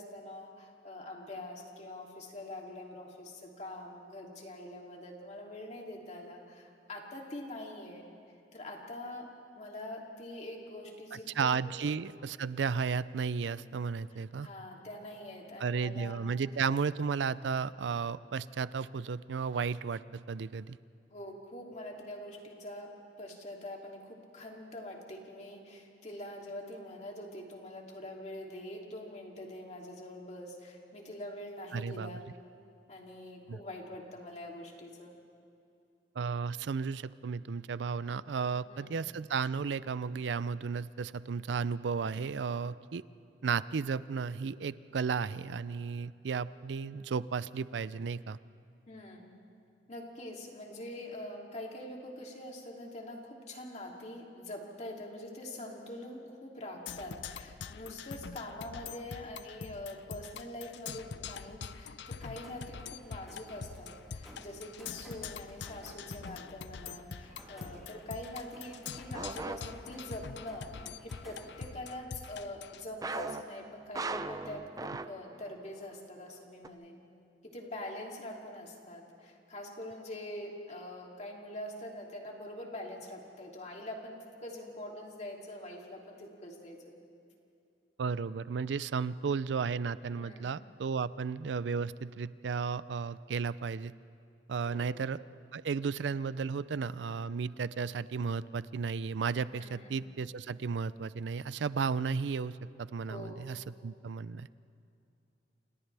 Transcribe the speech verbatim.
असताना अभ्यास किंवा ऑफिसला लागल्यावर ऑफिसचं काम, घरची आईला मदत मला वेळ नाही देता आला. आता ती नाही आहे. तर आता मला ती एक गोष्टीची अच्छा, खूप आजी सध्या हयात नाहीये असं म्हणायचंय का? हां, त्या नाही आहेत आणि अरे मला देवा! म्हणजे त्यामुळे तुम्हाला आता अ, पश्चाताप होतो किंवा वाईट वाटतं कधी-कधी. हो, खूप मला त्या गोष्टीचा पश्चाताप आणि खूप खंत वाटते, की मी तिला जेव्हा ती म्हणत होती, "तू मला थोडा वेळ दे, एक दोन मिनिटं दे माझ्याजवळ बस." मी तिला वेळ नाही अरे दिला बापरे! आणि हं. खूप वाईट वाटतं मला या गोष्टीचं. अ, समजू शकतो मी तुमच्या भावना. अ, कधी हं. असं जाणवलंय का मग यामधूनच जसा तुमचा अनुभव आहे अ, की नाती जपणं ही एक कला आहे आणि ती आपली जोपासली पाहिजे नाही का? हं. नक्कीच. म्हणजे अ, काही-काही लोकं कसे असतात ना, त्यांना खूप छान नाती जपता येतात. म्हणजे ते संतुलन खूप राखतात. नुसतेच कामामध्ये आणि अ, पर्सनल लाईफमध्ये नाहीच, तर काही नाती खूप नाजूक असतात. जसे की सून आणि सासूचं नातं म्हणा, अ, तर काही नाती इतकी नाजूक असतात, ती जपणं हे प्रत्येकालाच अ, जमतं असं नाही. पण काही लोकं त्यात खूप अ, तरबेज असतात असं मी म्हणेन, की ते बॅलन्स राखून असतात. खास करून जे अ, काही मुलं असतात ना, त्यांना बरोबर बॅलन्स राखता येतो. आईला पण तितकंच इम्पोर्टन्स द्यायचं, वाईफला पण तितकंच द्यायचं. बरोबर. म्हणजे समतोल जो आहे हं. नात्यांमधला तो आपण अ, व्यवस्थितरित्या अ, केला पाहिजे. अ, हो. नाहीतर एक दुसऱ्यांबद्दल होतं ना, अ, मी त्याच्यासाठी महत्त्वाची नाहीये, माझ्यापेक्षा ती हं. त्याच्यासाठी महत्त्वाची नाही, अशा भावनाही येऊ शकतात हो. मनामध्ये, असं तुमचं म्हणणं आहे.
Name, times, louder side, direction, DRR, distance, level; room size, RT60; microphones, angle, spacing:
voice 1, 0.0-8.1 8.5-9.3 9.6-11.5 11.8-12.0 14.4-16.2 21.1-32.3 32.9-35.1 38.6-39.0 48.9-49.3 49.9-77.0 77.4-86.8 90.2-90.6 94.6-94.9 99.5-100.1 103.1-103.5, left 1 dB, 40° left, -1 dB, 2.8 m, -44 dB
voice 2, 11.1-14.5 15.6-20.8 31.7-32.1 33.5-33.6 36.2-43.0 43.4-48.4 88.0-93.9 94.5-95.2 95.5-104.5, right 5 dB, 85° right, 17 dB, 0.4 m, -34 dB
Percussion, 56.9-72.8, left 6 dB, 75° left, 0.5 m, -44 dB
Rain on Van Roof, 62.2-71.7, equal, ahead, 4.2 m, -56 dB
sound 1, 67.3-67.7 69.1-70.2 73.0-75.5 75.8-75.9 76.6-76.7, right 3 dB, 20° right, 0.6 m, -39 dB
29.0 x 28.0 x 3.4 m, 2.5 s
head